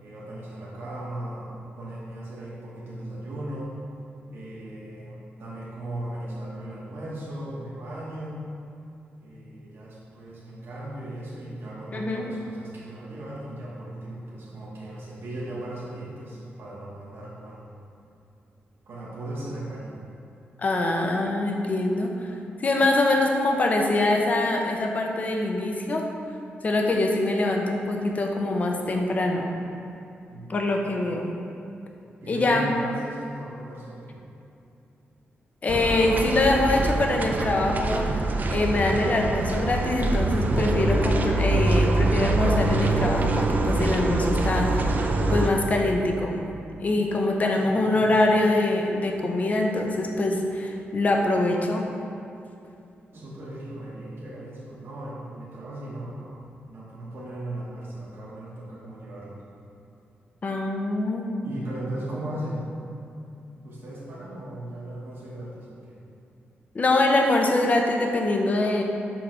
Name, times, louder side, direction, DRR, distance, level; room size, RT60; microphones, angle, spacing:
voice 1, 0.0-3.7 4.3-8.5 9.2-17.7 18.9-20.0 30.3-30.8 32.2-34.2 47.5-48.1 53.1-59.4 61.4-62.7 63.6-66.0, right 1 dB, 65° right, -7 dB, 1.0 m, -37 dB
voice 2, 11.9-12.3 20.6-26.1 26.6-29.6 30.5-31.3 32.3-32.7 35.6-38.2 38.5-45.0 45.3-46.4 46.8-51.9 60.4-61.3 66.7-68.8, left 2 dB, 35° left, 2 dB, 0.6 m, -24 dB
sound 1, 35.7-45.5, right 2 dB, 45° right, 0.4 m, -24 dB
6.1 x 3.4 x 5.0 m, 2.6 s
wide cardioid pair, 125°, 4 cm